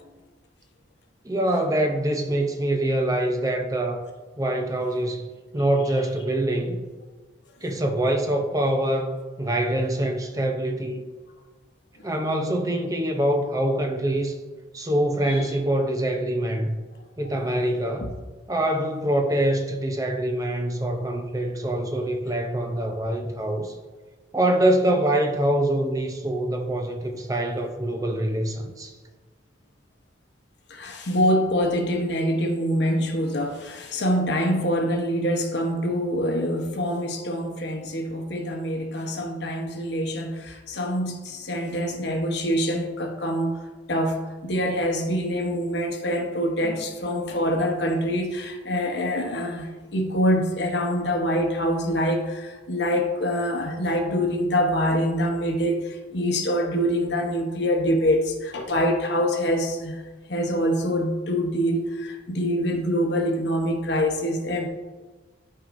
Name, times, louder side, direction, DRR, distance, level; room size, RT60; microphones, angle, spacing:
voice 1, 1.2-4.0 4.4-6.8 7.6-11.1 12.0-14.4 14.7-16.8 17.2-18.1 18.5-23.7 24.3-28.9, right 1 dB, 20° right, 3 dB, 0.6 m, -24 dB
voice 2, 30.7-60.0 60.3-64.7, equal, 65° left, 3 dB, 1.0 m, -25 dB
12.0 x 4.7 x 2.6 m, 1.3 s
head